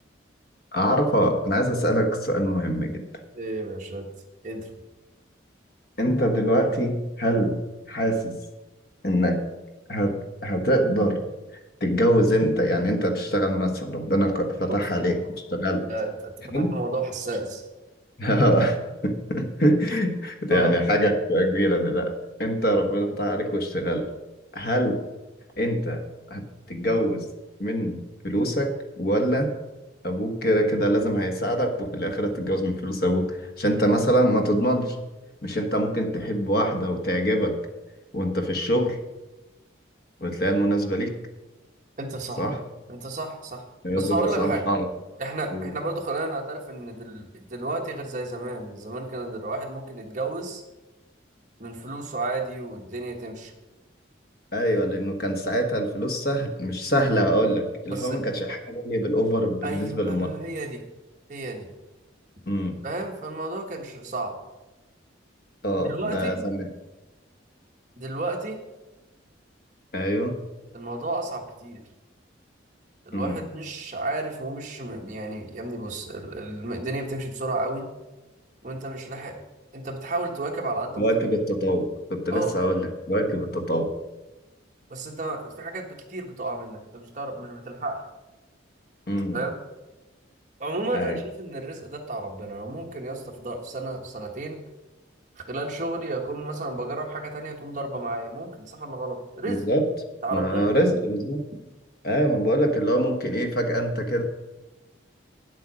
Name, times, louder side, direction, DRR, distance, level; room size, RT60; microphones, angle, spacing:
voice 1, 0.7-3.0 6.0-7.6 7.9-8.4 9.0-9.4 9.9-11.2 11.8-15.2 15.5-15.9 16.5-16.7 18.2-22.1 22.4-24.1 24.5-25.0 25.6-26.0 26.3-27.3 27.6-29.5 30.0-35.0 35.4-37.6 38.1-39.0 40.2-41.2 42.4-42.6 43.8-44.9 45.5-45.7 54.5-60.3 62.5-62.8 65.6-66.7 69.9-70.4 73.1-73.4 81.0-83.9 89.1-89.4 90.9-91.2 99.5-99.9 100.3-101.4 102.0-104.2, equal, 50° left, 4 dB, 1.3 m, -24 dB
voice 2, 3.3-4.1 4.4-4.7 14.7-15.3 15.9-17.6 20.5-20.7 42.0-42.4 42.9-43.7 43.9-44.6 45.2-50.6 51.6-53.5 57.9-58.2 59.6-60.8 61.3-61.7 62.8-64.4 65.8-66.4 68.0-68.6 70.7-71.8 73.0-77.9 78.6-79.4 79.7-81.1 82.3-82.6 84.9-88.0 89.1-89.6 90.6-94.6 95.4-99.6 100.2-100.7, right 2 dB, 40° right, 1 dB, 1.5 m, -32 dB
9.5 x 7.9 x 6.3 m, 1.1 s
head